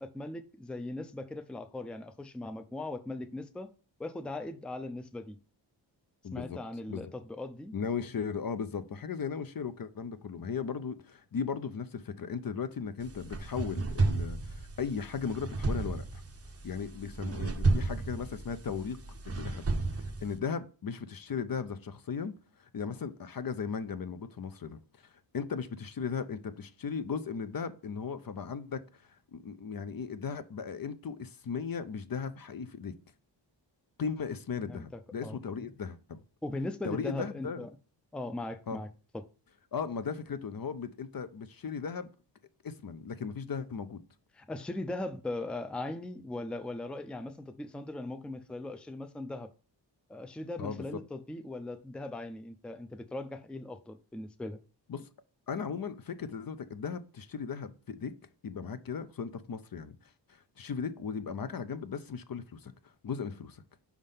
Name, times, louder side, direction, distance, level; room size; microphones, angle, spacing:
voice 1, 0.0-3.7 4.0-5.4 6.3-7.7 34.7-35.7 36.4-37.7 38.1-38.9 39.1-39.2 44.3-49.5 50.1-54.6, left 2 dB, ahead, 0.5 m, -39 dB
voice 2, 6.2-6.6 6.9-7.1 7.7-16.0 16.6-19.0 19.3-19.7 19.9-22.3 22.6-24.8 25.3-32.9 34.0-36.2 36.8-37.6 38.7-38.8 39.7-42.1 42.6-44.0 50.6-50.8 54.9-55.1 55.5-58.1 58.4-60.0 60.3-63.6, left 6 dB, 50° left, 0.6 m, -37 dB
sound 1, 13.0-20.4, right 3 dB, 30° right, 0.7 m, -32 dB
5.3 x 3.6 x 5.5 m
wide cardioid pair, 90°, 45 cm